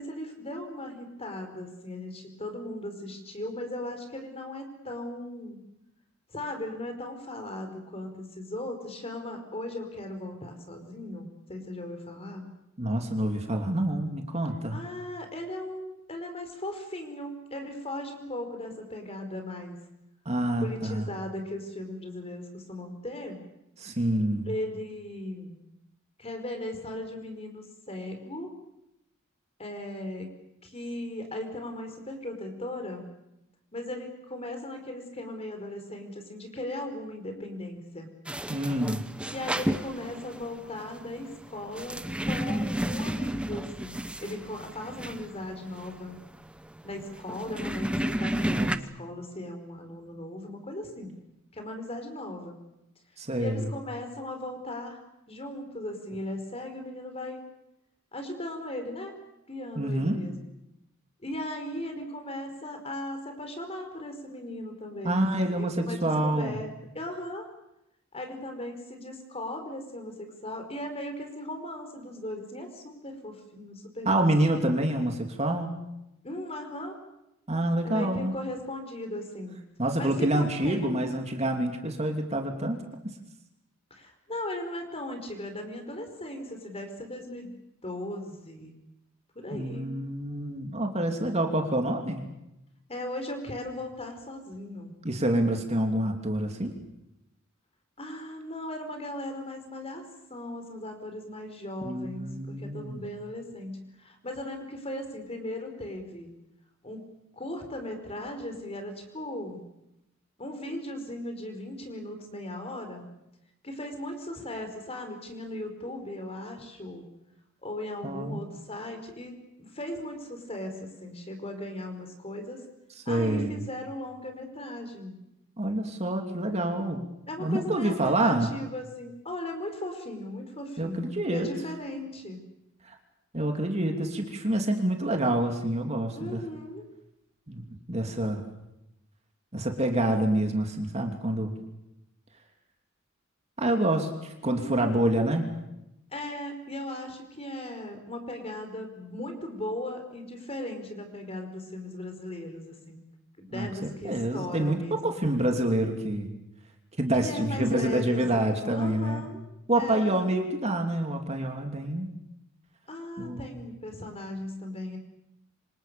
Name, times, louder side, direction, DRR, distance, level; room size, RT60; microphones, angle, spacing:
voice 1, 0.0-5.6 6.3-12.5 14.7-19.8 20.6-23.4 24.4-25.6 26.2-28.5 29.6-30.3 30.6-33.0 33.7-38.1 39.3-46.2 46.8-51.1 51.5-52.6 53.4-55.0 55.3-57.4 58.1-59.1 59.5-60.3 61.2-67.5 68.1-70.1 70.4-74.3 76.2-77.0 77.8-79.6 80.0-81.2 83.9-87.6 87.8-88.7 89.4-89.9 92.9-94.9 98.0-100.0 100.3-106.3 106.8-107.0 107.3-109.6 110.4-113.1 113.6-117.0 117.6-122.6 123.1-125.1 127.3-132.4 136.1-136.8 144.4-144.9 146.1-153.0 153.4-155.2 157.1-159.4 159.8-160.2 162.9-165.0, left 1 dB, 30° left, 6 dB, 5.0 m, -37 dB
voice 2, 12.8-14.8 20.2-21.0 23.8-24.5 38.5-39.0 48.5-48.8 53.2-53.7 59.8-60.2 65.0-66.6 74.0-75.8 77.5-78.3 79.8-82.8 83.0-83.2 89.5-92.2 95.0-96.8 101.8-103.0 118.0-118.4 123.1-123.6 125.6-127.0 127.4-128.5 130.8-131.5 132.8-132.9 133.3-136.4 137.5-138.4 139.5-141.5 143.6-145.5 153.5-156.3 157.0-159.2 159.7-162.1 163.2-163.5, right 1 dB, 30° right, 4 dB, 2.9 m, -27 dB
sound 1, 38.3-48.8, right 1 dB, 5° right, 0.9 m, -32 dB
27.5 x 26.5 x 7.0 m, 0.87 s
head